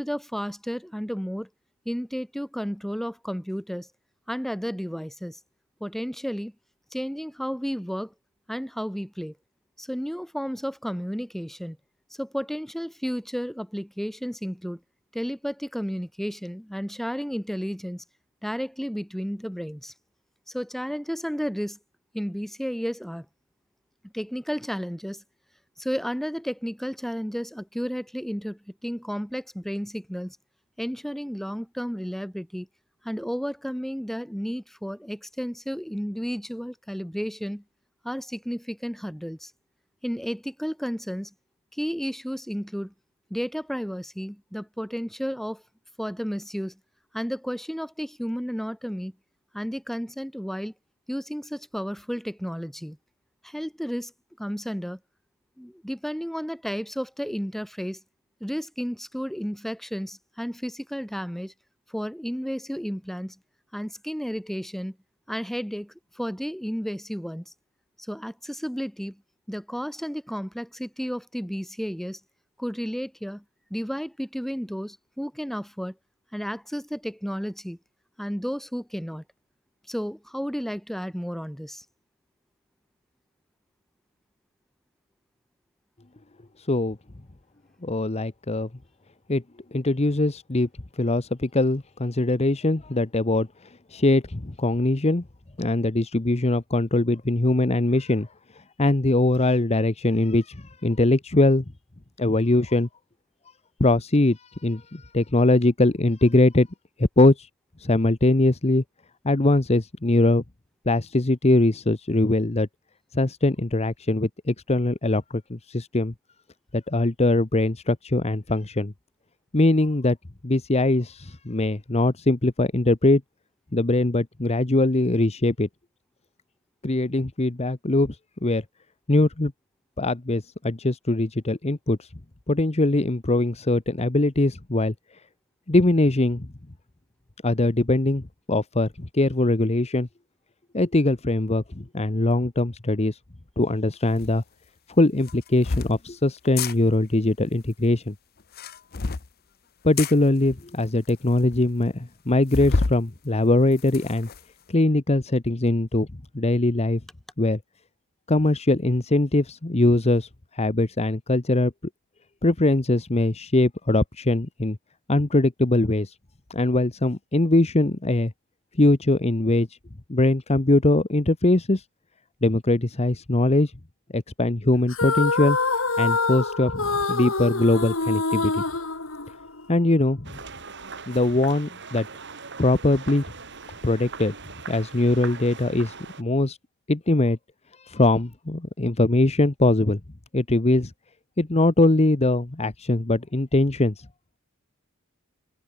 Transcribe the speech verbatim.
to the faster and more intuitive control of computers and other devices, potentially changing how we work and how we play. So, new forms of communication. So, potential future applications include telepathy communication and sharing intelligence directly between the brains. So, challenges and the risk in B C I S are technical challenges. So, under the technical challenges, accurately interpreting complex brain signals, ensuring long term reliability, and overcoming the need for extensive individual calibration are significant hurdles. In ethical concerns, key issues include data privacy, the potential of for the misuse, and the question of the human anatomy and the consent while using such powerful technology. Health risk comes under depending on the types of the interface, risk include infections and physical damage for invasive implants and skin irritation and headaches for the invasive ones. So accessibility, the cost and the complexity of the B C I S could relate here divide between those who can afford and access the technology and those who cannot. So how would you like to add more on this? So, uh, like uh, it introduces deep philosophical consideration that about shared cognition and the distribution of control between human and machine, and the overall direction in which intellectual evolution proceed in technological integrated approach simultaneously advances neuroplasticity research reveal that sustained interaction with external electrical system that alter brain structure and function, meaning that B C Is may not simplify interpret the brain but gradually reshape it, creating feedback loops where neural pathways adjust to digital inputs, potentially improving certain abilities while diminishing other depending offer careful regulation, ethical framework, and long-term studies to understand the full implication of sustained neural digital integration, particularly as the technology mi- migrates from laboratory and clinical settings into daily life where commercial incentives, users, habits, and cultural pre- preferences may shape adoption in unpredictable ways. And while some envision a future in which brain computer interfaces democratize knowledge, expand human potential, and foster deeper global connectivity. And you know, the one that probably protected as neural data is most intimate from uh, information possible. It reveals it not only the actions but intentions,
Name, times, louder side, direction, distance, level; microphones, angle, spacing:
voice 1, 0.0-1.5 1.9-3.9 4.3-5.4 5.8-6.5 6.9-8.1 8.5-9.3 9.8-11.8 12.2-14.8 15.1-18.0 18.4-19.9 20.5-21.8 22.1-23.3 24.1-25.2 25.8-30.4 30.8-32.7 33.0-37.6 38.0-39.5 40.0-41.3 41.8-42.9 43.3-45.6 46.0-46.7 47.1-49.1 49.5-50.7 51.1-53.0 53.4-54.1 54.4-55.0 55.6-58.0 58.4-61.5 61.9-63.4 63.7-65.0 65.3-67.5 68.1-69.2 69.5-72.2 72.6-73.4 73.7-75.9 76.3-77.8 78.2-79.2 79.9-81.8, equal, ahead, 3.5 m, -32 dB
voice 2, 87.8-88.7 89.3-89.4 89.7-90.7 91.0-93.5 93.9-95.2 95.6-98.3 98.8-101.6 102.2-102.9 103.8-106.7 107.0-107.5 107.8-108.8 109.2-110.4 110.9-112.7 113.1-116.1 116.7-118.9 119.5-120.2 120.4-123.2 123.7-125.7 126.8-128.2 128.4-128.6 129.1-129.5 130.0-132.1 132.5-134.9 135.7-136.5 137.4-138.2 138.5-140.1 140.7-143.2 143.6-144.4 145.0-148.1 149.8-154.3 154.7-156.1 156.3-157.0 157.4-157.6 158.3-161.7 162.4-164.8 165.1-166.1 166.5-168.3 168.8-169.7 170.1-171.8 172.4-173.7 174.1-175.6 176.0-178.6 179.7-180.3 181.1-182.1 182.6-183.3 183.8-184.3 184.7-186.6 186.9-187.4 187.8-190.0 190.3-190.9 191.4-194.1, left 2 dB, 30° left, 1.0 m, -22 dB
sound 1, 144.2-144.3 145.2-145.9 146.4-146.7 148.4-149.3 150.0-150.1 150.8-150.9 151.1-151.2 151.5-151.6 152.5-153.0 153.4-154.4, left 3 dB, 50° left, 0.7 m, -27 dB
sound 2, 174.9-179.7, left 3 dB, 70° left, 3.5 m, -26 dB
sound 3, 180.2-186.2, right 5 dB, 60° right, 6.3 m, -41 dB
head